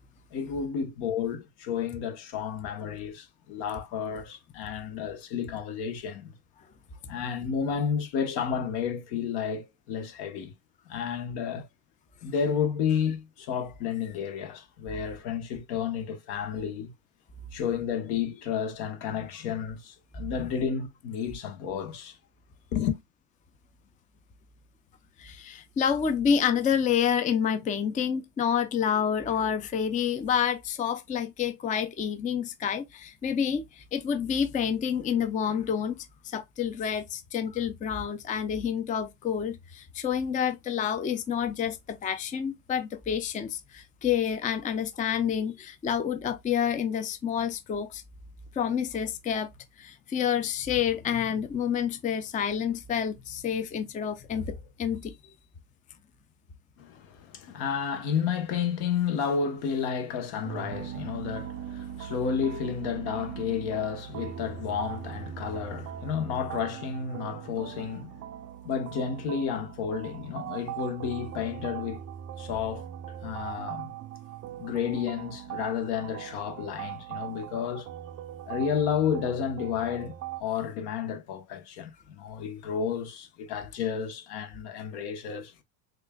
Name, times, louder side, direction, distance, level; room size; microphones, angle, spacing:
voice 1, 0.3-6.3 7.1-10.5 10.9-11.7 12.2-16.9 17.5-22.2 22.7-23.0 56.8-68.2 68.6-72.0 72.4-72.9 73.2-73.9 74.6-77.9 78.5-80.1 80.4-85.5, left 7 dB, 70° left, 1.1 m, -31 dB
voice 2, 25.2-48.0 48.6-49.5 49.8-55.1, left 8 dB, 20° left, 0.5 m, -28 dB
sound 1, 60.4-80.4, right 11 dB, 40° right, 0.5 m, -40 dB
6.4 x 2.4 x 2.2 m
supercardioid pair, 105°, 42 cm